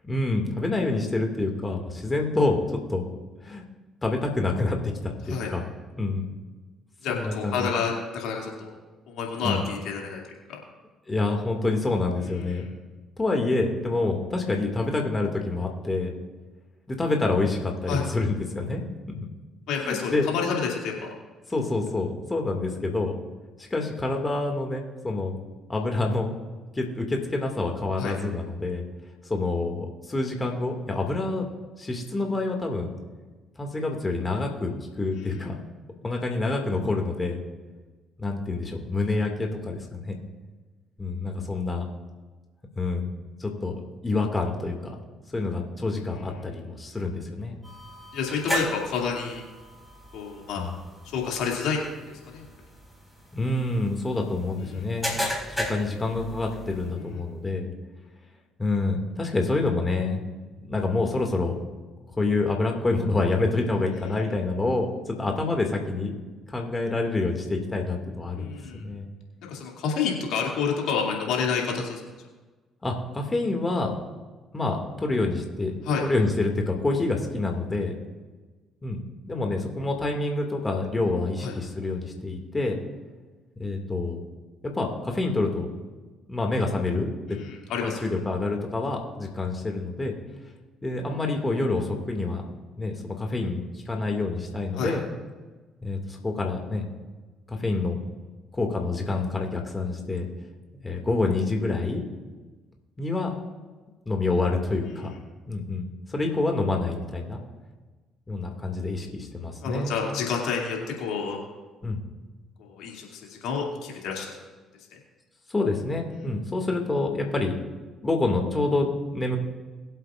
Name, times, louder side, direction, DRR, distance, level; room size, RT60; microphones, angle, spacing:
voice 1, 0.0-2.6 2.9-3.1 3.4-3.6 4.0-5.6 6.0-6.3 7.1-7.7 9.4-9.6 11.1-12.7 13.2-16.1 16.9-18.8 19.1-19.2 19.8-20.3 21.5-23.1 23.6-25.4 25.7-26.3 26.7-28.8 29.3-31.4 31.8-32.9 33.6-34.7 35.0-35.6 36.0-37.4 38.2-40.2 41.0-41.9 42.8-43.1 43.4-45.0 45.3-47.6 50.6-50.8 53.3-55.2 55.5-57.7 58.6-60.2 60.6-61.6 62.2-66.2 66.5-68.5 68.8-69.1 72.8-73.9 74.5-75.7 76.0-77.9 78.8-79.0 79.3-82.8 83.6-84.2 84.7-85.7 86.3-87.4 87.8-90.1 90.8-92.4 92.8-95.0 95.8-96.8 97.5-98.0 98.5-100.3 100.8-102.0 103.0-103.3 104.1-105.1 105.5-107.4 108.3-109.9 111.8-112.0 115.5-117.5 118.0-119.4, left 3 dB, 25° left, 2 dB, 2.2 m, -27 dB
voice 2, 7.0-8.8 9.1-10.2 12.5-12.7 17.9-18.1 19.7-21.1 28.0-28.2 35.1-35.4 46.2-46.3 48.1-49.4 50.1-50.6 51.1-51.8 52.3-52.4 54.7-54.8 64.1-64.3 68.4-68.8 69.5-72.0 75.9-76.0 81.4-81.5 87.3-88.0 94.7-94.9 104.9-105.1 109.6-111.4 112.6-114.4, left 6 dB, 70° left, -1 dB, 2.6 m, -29 dB
sound 1, 47.6-56.9, equal, 5° left, 3.6 m, -36 dB
22.0 x 8.0 x 2.5 m, 1.3 s
hypercardioid pair, 55°, 0 cm